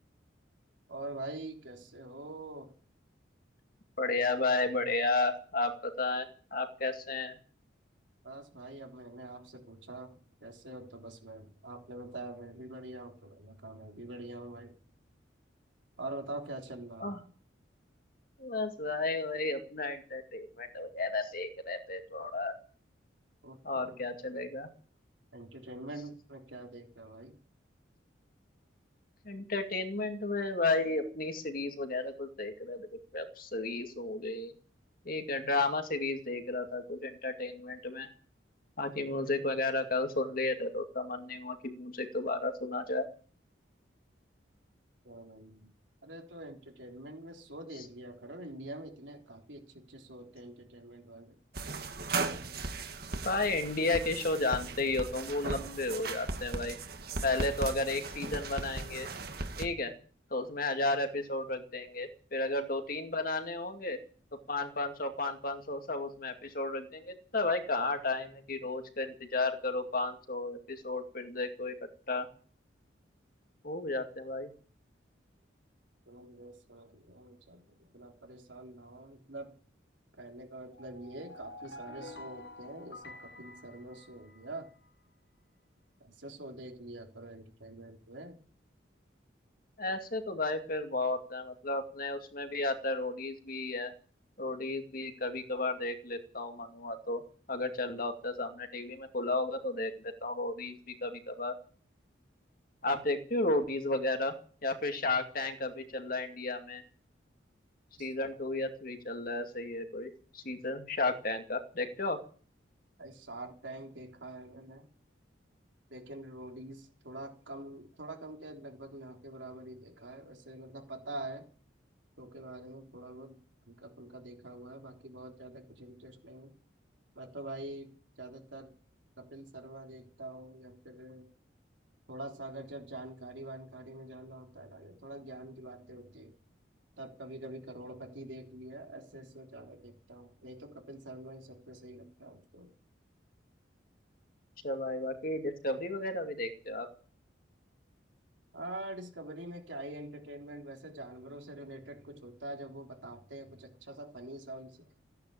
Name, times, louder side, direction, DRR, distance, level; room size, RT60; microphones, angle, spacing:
voice 1, 0.9-2.7 8.2-14.7 16.0-17.1 23.4-23.9 25.3-27.4 45.0-45.7 46.0-51.4 76.1-79.5 80.2-84.7 86.0-88.4 107.9-108.1 113.0-114.9 115.9-121.5 122.2-123.4 123.7-126.5 127.2-127.9 128.2-128.7 129.2-131.3 132.1-136.3 137.0-142.7 148.5-154.9, right 2 dB, 80° right, 3 dB, 3.6 m, -45 dB
voice 2, 4.0-7.4 17.0-17.2 18.4-22.5 23.6-24.7 29.2-32.9 33.1-34.5 35.0-38.1 38.8-43.1 53.2-56.8 57.2-59.1 59.6-59.9 60.3-64.0 64.5-71.7 72.1-72.3 73.6-74.5 89.8-93.9 94.4-97.2 97.5-99.9 100.2-101.6 102.8-104.3 104.6-106.8 108.0-112.2 144.6-146.9, left 2 dB, 50° left, 6 dB, 2.3 m, -33 dB
sound 1, 51.5-59.7, right 3 dB, 55° right, 1.9 m, -37 dB
sound 2, 80.7-84.7, left 2 dB, 70° left, 2.3 m, -49 dB
15.5 x 10.5 x 8.7 m, 0.43 s
head